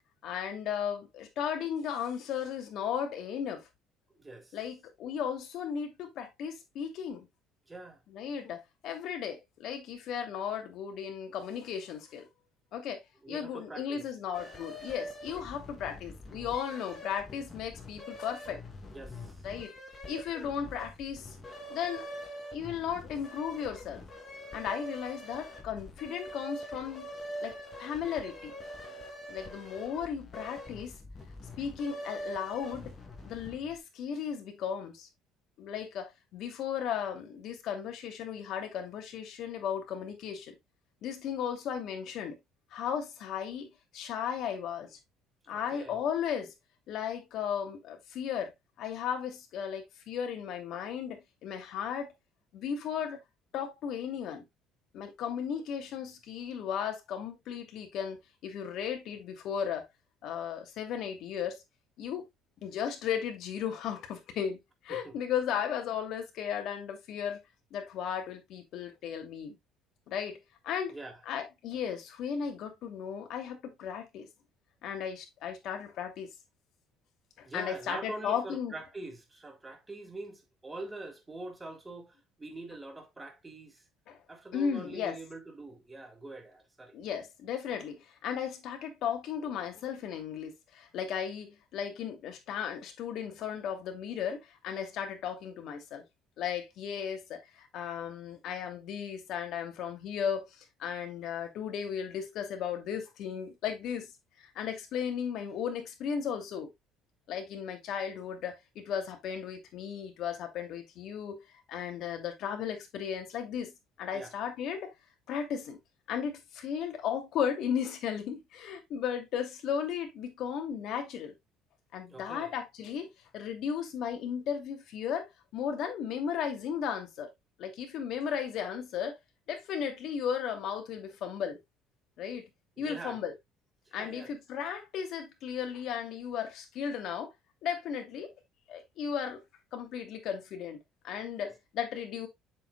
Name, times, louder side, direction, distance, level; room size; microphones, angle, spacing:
voice 1, 0.2-3.7 4.5-7.3 8.1-12.3 12.7-13.0 13.3-18.6 19.4-19.7 20.1-21.3 21.7-22.1 22.5-24.0 24.5-27.1 27.4-28.5 29.3-31.0 31.6-32.9 33.2-35.1 35.6-40.6 41.0-42.4 42.7-43.7 43.9-45.0 45.5-46.5 46.9-52.1 52.5-53.2 53.5-54.5 54.9-59.9 60.2-61.6 62.0-62.3 62.6-67.4 67.7-69.6 70.1-70.4 70.6-70.9 71.3-74.3 74.8-76.3 77.4-78.7 84.1-84.2 84.5-85.1 86.9-96.0 96.4-104.1 104.4-106.7 107.3-111.4 111.7-114.9 115.3-115.8 116.1-121.3 121.9-123.1 123.3-127.3 127.6-129.2 129.5-131.6 132.2-132.5 132.8-133.3 133.9-137.3 137.6-138.3 138.7-139.4 139.7-140.8 141.0-142.3, left 8 dB, 60° left, 2.6 m, -35 dB
voice 2, 4.1-4.5 7.7-8.0 13.2-14.1 14.4-14.7 18.9-19.3 45.4-46.0 64.9-65.2 70.9-71.2 77.4-83.8 84.3-87.0 114.1-114.3 122.1-122.6 132.8-133.2 133.9-134.3 141.4-141.6, right 2 dB, 15° right, 2.0 m, -44 dB
sound 1, 14.3-33.8, equal, 25° left, 2.8 m, -44 dB
7.8 x 7.3 x 2.3 m
cardioid pair, 125°, 0 cm